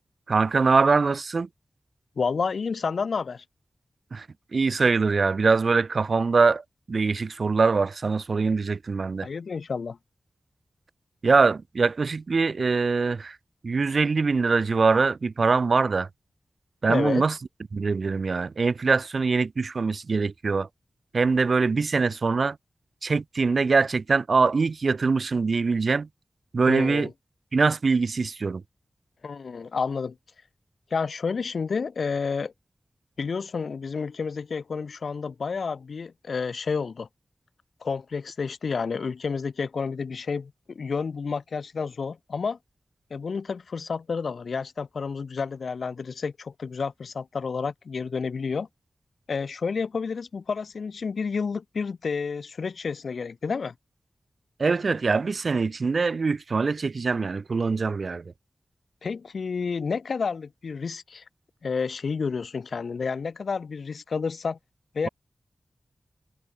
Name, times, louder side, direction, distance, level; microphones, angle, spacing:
voice 1, 0.3-1.5 4.1-4.3 4.5-6.6 6.9-9.3 11.2-13.4 13.6-16.1 16.8-17.3 17.7-20.7 21.1-22.6 23.0-26.1 26.5-27.1 27.5-28.6 54.6-58.2, right 4 dB, 65° right, 0.4 m, -23 dB
voice 2, 2.2-3.4 9.2-10.0 16.9-17.2 26.7-27.1 29.2-30.2 30.9-32.5 33.2-37.1 37.8-42.6 43.1-48.7 49.3-53.7 59.0-61.2 61.6-64.6 64.9-65.1, left 5 dB, 85° left, 1.0 m, -30 dB
wide cardioid pair, 85°, 0 cm